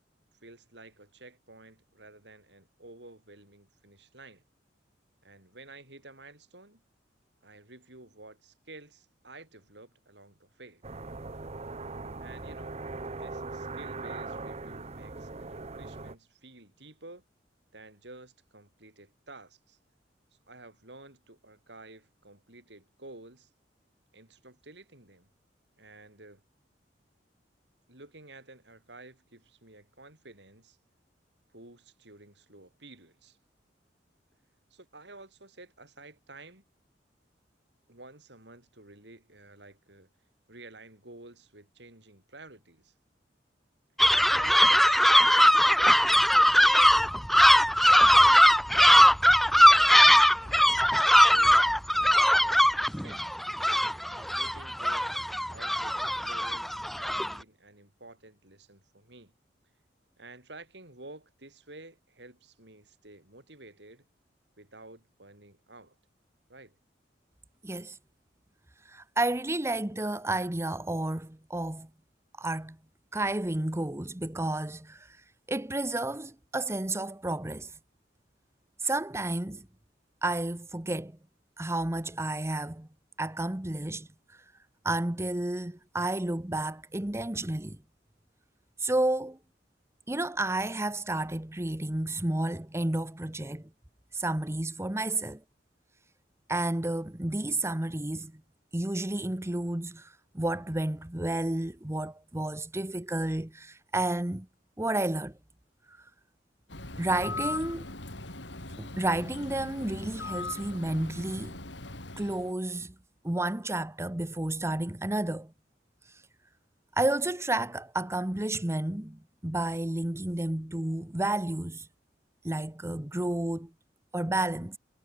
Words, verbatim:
feels like a checkpoint rather than an overwhelming finish line. And when I hit a milestone, I review what skills I developed along the way. And you know, this skill based review makes accomplishments feel deeper than just completed tasks. So I have learned to archive completed goals instead of deleting them. And uh, looking at an archive gives me a confidence boost during slower periods. So I also set aside time once a month to really uh, like uh, realign goals with changing priorities. And uh, I also uh, letting go of outdated goals has been an important lesson for me. And tracking work this way helps me stay motivated without burning out. Right? Yes. I really like the idea or of archiving goals because it preserves a sense of progress. Sometimes I forget how much I have accomplished until I look back intentionally. So, you know, I have started creating small end of project summaries for myself. And uh, these summaries usually includes what went well, what was difficult, and what I learned. Writing writing them really helps me mentally close one chapter before starting another. I also track accomplishment by linking them to values like uh, growth or balance.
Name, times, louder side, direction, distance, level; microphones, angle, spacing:
voice 1, 0.4-4.4 5.2-6.8 7.4-10.8 12.2-12.8 13.2-17.2 17.7-19.8 20.5-23.5 24.1-25.3 25.8-26.4 27.9-30.8 31.5-33.4 34.7-36.6 37.9-40.1 40.5-42.9 44.1-47.2 47.7-48.7 49.3-53.4 54.0-59.3 60.2-64.1 64.6-66.0 66.5-66.8, right 2 dB, 70° right, 7.8 m, -51 dB
sound 1, 10.8-16.2, right 3 dB, 35° right, 1.0 m, -40 dB
sound 2, 44.0-57.3, equal, ahead, 0.6 m, -20 dB
voice 2, 67.6-68.0 68.8-71.9 72.4-72.8 73.1-77.8 78.8-79.7 80.2-81.2 81.6-82.9 83.2-84.4 84.8-87.8 88.8-89.4 90.1-93.7 94.1-95.4 96.5-98.3 98.7-104.5 104.8-105.4 105.9-106.1 107.0-107.9 108.8-111.6 112.2-112.9 113.2-115.5 116.1-116.2 116.9-121.9 122.4-123.7 124.1-124.8, right 2 dB, 15° right, 1.0 m, -31 dB
Bird, 106.7-112.5, left 3 dB, 85° left, 5.8 m, -39 dB
head